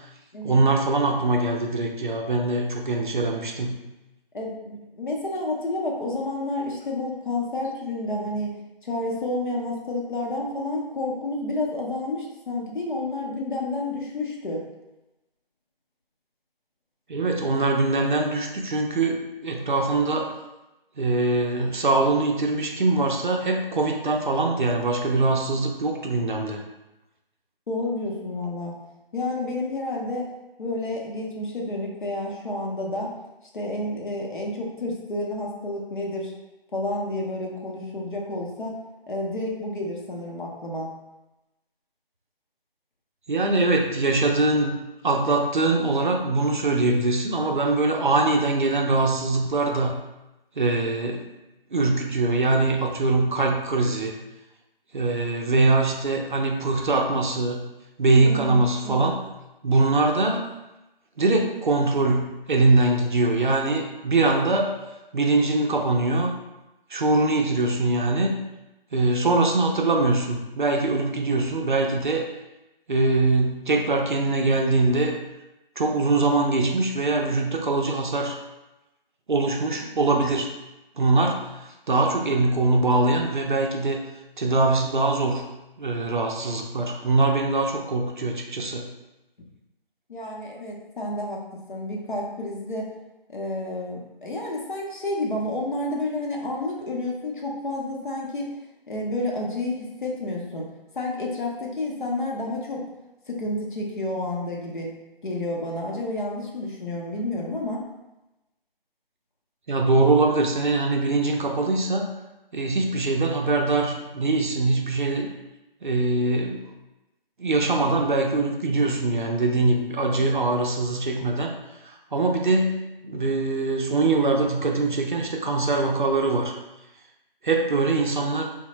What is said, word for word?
Onlar falan aklıma geldi direkt ya. Ben de çok endişelenmiştim. Eee, mesela hatırla bak o zamanlar işte bu kanser türünde hani çaresi olmayan hastalıklardan falan korkumuz biraz azalmıştı sanki değil mi? Onlar gündemden düşmüştü. Evet, onlar gündemden düştü çünkü etrafında eee, sağlığını yitirmiş kim varsa hep Covid'den falan, yani başka bir rahatsızlık yoktu gündemde. Doğru diyorsun valla. Yani benim herhalde böyle geçmişe dönük veya şu anda da işte en e, en çok tırstığın hastalık nedir falan diye böyle konuşulacak olsa e, direkt bu gelir sanırım aklıma. Yani evet, yaşadığın, atlattığın olarak bunu söyleyebilirsin ama ben böyle aniden gelen rahatsızlıklar da eee, ürkütüyor. Yani atıyorum kalp krizi eee, veya işte hani pıhtı atması, beyin Hmm, kanaması evet. falan, bunlar da direkt kontrol elinden gidiyor. Yani bir anda bilincin kapanıyor, şuurunu yitiriyorsun yani. Eee, sonrasını hatırlamıyorsun. Belki ölüp gidiyorsun, belki de eee, tekrar kendine geldiğinde çok uzun zaman geçmiş veya vücutta kalıcı hasar oluşmuş olabilir. Bunlar daha çok elini kolunu bağlayan ve belki de tedavisi daha zor eee, rahatsızlıklar. Bunlar beni daha çok korkutuyor açıkçası. Yani evet sen de haklısın. Bir kalp krizi e, yani sanki şey gibi ama onlarda böyle hani anlık ölüyorsun çok fazla sanki e, böyle acıyı hissetmiyorsun. Sanki etraftaki insanlar daha çok sıkıntı çekiyor o anda gibi geliyor bana. Acaba yanlış mı düşünüyorum bilmiyorum ama. Ya doğru olabilir. Senin hani bilincin kapalıysa e, hiçbir şeyden haberdar değilsin. Hiçbir şey e, yaşamadan belki ölüp gidiyorsun, yani dediğin gibi acı, ağrı, sızı çekmeden. Ama bir de e, son yıllarda dikkatimi çeken işte kanser vakaları var. Hep böyle insanlar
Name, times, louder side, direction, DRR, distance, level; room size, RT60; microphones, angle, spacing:
voice 1, 0.4-3.8 17.1-20.3 21.0-26.6 43.3-44.8 45.0-49.9 50.6-51.3 51.7-54.1 54.9-57.6 58.0-59.2 59.6-60.5 61.2-64.8 65.1-66.3 66.9-68.4 68.9-72.3 72.9-75.2 75.8-78.4 79.3-80.5 81.0-81.4 81.9-84.0 84.4-85.5 85.8-88.8 109.7-112.1 112.5-115.3 115.8-116.7 117.4-121.5 121.8-126.5 127.4-128.4, right 2 dB, 55° right, 1 dB, 0.5 m, -22 dB
voice 2, 4.3-8.5 8.8-14.7 27.7-28.7 29.1-30.3 30.6-33.1 33.5-36.3 36.7-38.8 39.1-40.9 58.2-59.1 90.1-91.4 91.7-92.9 93.3-98.5 98.9-100.7 101.0-102.9 103.3-104.9 105.2-107.9, left 2 dB, 55° left, -1 dB, 0.7 m, -30 dB
3.0 x 2.1 x 2.9 m, 0.97 s
figure-of-eight pair, 170°, 29 cm